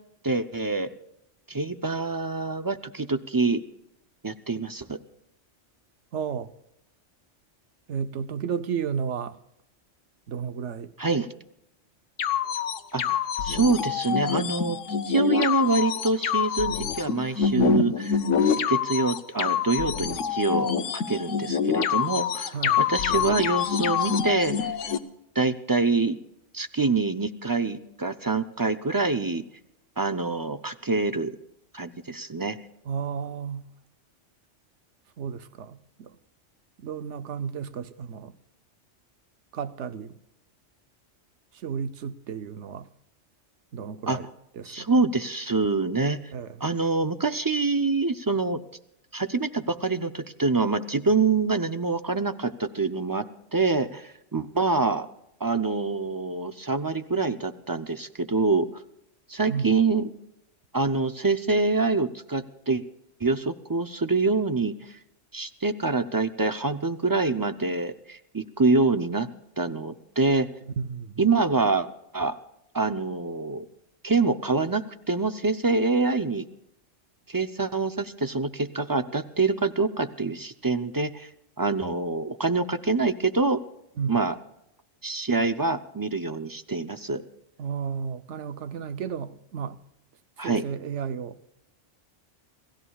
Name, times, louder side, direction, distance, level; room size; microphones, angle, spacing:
voice 1, 0.2-0.9 1.5-3.6 4.2-5.0 11.0-11.3 12.9-14.8 15.1-18.2 18.7-24.7 25.4-26.2 26.5-29.4 30.0-31.3 31.7-32.6 44.1-44.2 44.6-46.2 46.6-48.6 49.1-53.2 53.5-55.1 55.4-58.7 59.3-60.1 60.7-62.8 63.2-65.0 65.3-69.3 69.6-70.5 71.2-71.9 72.1-72.4 72.7-73.7 74.0-76.4 77.3-81.3 81.6-83.6 84.1-84.3 85.0-87.2 90.4-90.6, right 3 dB, 35° right, 0.3 m, -25 dB
voice 2, 6.1-6.5 7.9-9.3 10.3-10.9 22.5-22.8 32.9-33.7 35.2-36.1 36.8-38.3 39.5-40.2 41.6-42.9 43.7-44.3 44.6-44.9 46.3-46.5 59.5-59.7 70.8-71.2 84.0-84.2 87.6-89.8 90.4-91.4, right 7 dB, 75° right, 1.0 m, -32 dB
sound 1, 12.2-25.0, left 7 dB, 85° left, 1.2 m, -26 dB
28.0 x 16.0 x 2.3 m
omnidirectional pair, 1.2 m